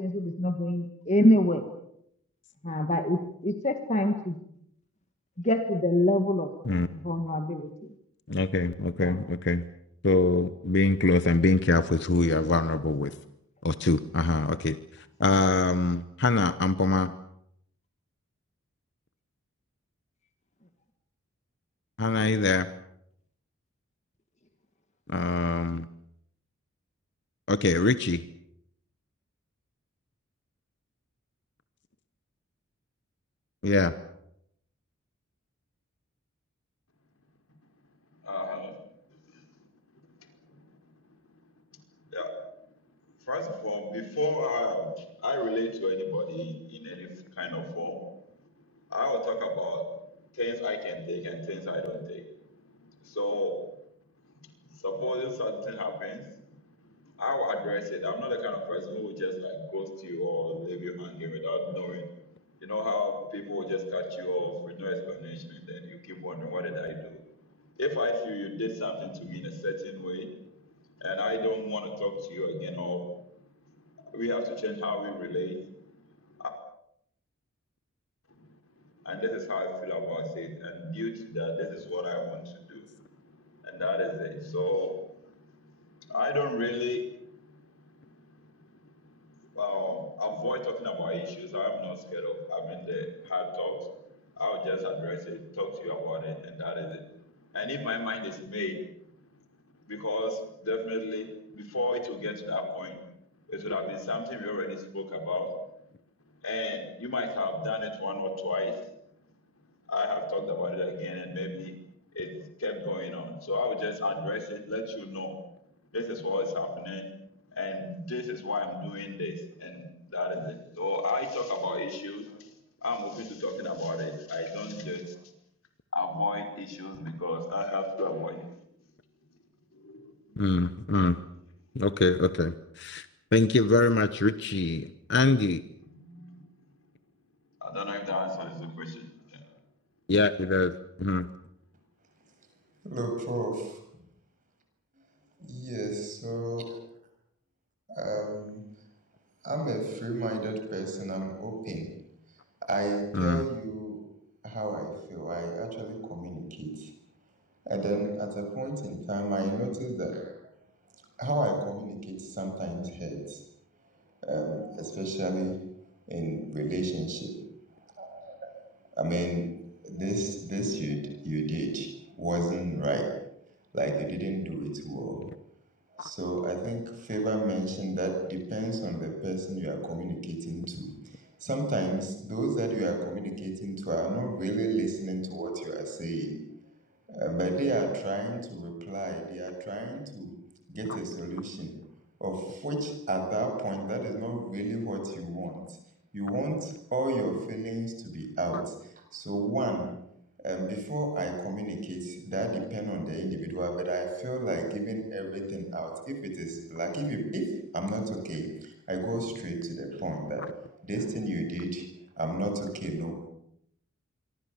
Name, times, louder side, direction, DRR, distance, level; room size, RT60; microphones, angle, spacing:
voice 1, 0.0-1.6 2.6-4.4 5.4-6.5 6.9-7.9 9.0-9.2, left 1 dB, 30° left, 7 dB, 1.8 m, -25 dB
voice 2, 8.3-9.7 10.0-13.2 13.6-17.1 22.0-22.7 25.1-25.9 27.5-28.2 33.6-33.9 130.4-131.2 131.7-133.1 133.3-135.6 140.1-141.3 153.1-153.4 176.0-176.1 190.9-191.0 198.5-198.6, left 3 dB, 55° left, 13 dB, 0.9 m, -24 dB
voice 3, 38.2-38.7 40.5-40.6 42.1-42.3 43.3-47.1 47.4-48.0 48.9-49.8 50.3-52.3 52.8-53.5 54.8-56.2 57.2-62.0 62.6-67.2 67.8-70.3 71.0-73.0 74.1-75.6 76.4-76.5 78.3-78.4 79.0-82.9 83.6-85.0 86.0-87.0 89.5-93.9 94.4-97.1 97.5-98.8 99.9-101.3 101.5-103.0 103.5-105.5 106.4-108.8 109.9-111.7 112.1-115.3 115.9-117.1 117.5-122.5 122.8-125.2 125.9-128.4 129.8-130.1 131.0-131.3 135.8-136.4 137.6-139.1 139.3-139.4, left 2 dB, 80° left, 7 dB, 5.3 m, -32 dB
voice 4, 142.8-143.8 145.4-146.8 147.9-148.6 149.4-151.9 152.6-154.0 154.4-156.9 157.7-160.3 161.2-163.4 164.2-165.6 166.1-167.3 168.0-168.5 169.0-169.5 169.8-171.9 172.2-173.0 173.7-175.2 175.9-186.3 187.1-190.3 190.7-191.7 192.2-195.6 196.1-198.7 199.1-199.9 200.4-207.5 207.7-210.4 210.8-211.9 212.2-213.1, right 1 dB, 35° right, 5 dB, 7.2 m, -32 dB
27.0 x 24.0 x 7.1 m, 0.72 s
head